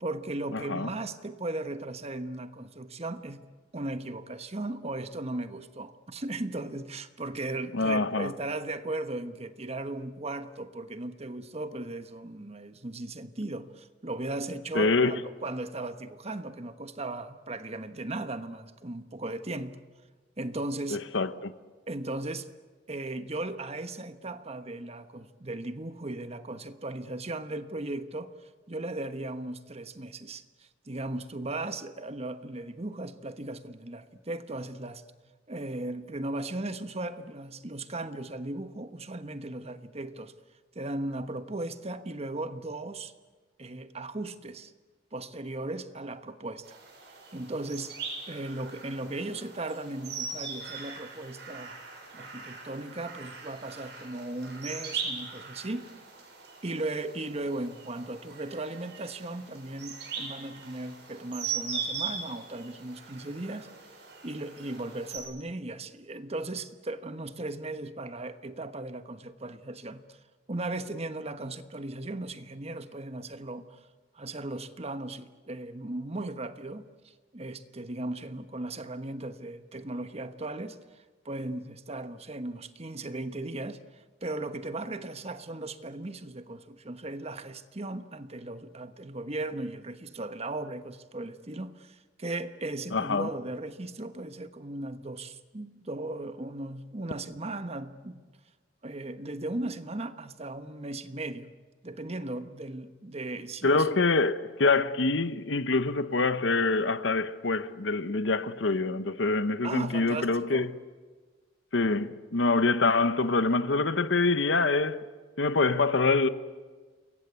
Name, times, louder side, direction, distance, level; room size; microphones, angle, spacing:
voice 1, 0.0-3.4 3.7-19.8 20.4-21.0 21.9-22.5 22.9-28.3 28.7-35.0 35.5-40.3 40.7-43.1 43.6-44.7 45.1-46.8 47.3-47.9 48.3-51.8 52.1-55.9 56.6-63.7 64.2-70.2 70.5-73.8 74.1-98.2 98.8-101.5 101.8-103.9 109.6-110.7, right 2 dB, 35° right, 1.2 m, -37 dB
voice 2, 0.5-0.9 7.7-8.3 14.7-15.1 20.9-21.5 92.9-93.3 103.6-110.7 111.7-115.0 115.4-116.3, left 3 dB, 85° left, 1.1 m, -25 dB
sound 1, 46.6-65.2, right 5 dB, 65° right, 7.8 m, -40 dB
28.5 x 22.5 x 8.2 m
head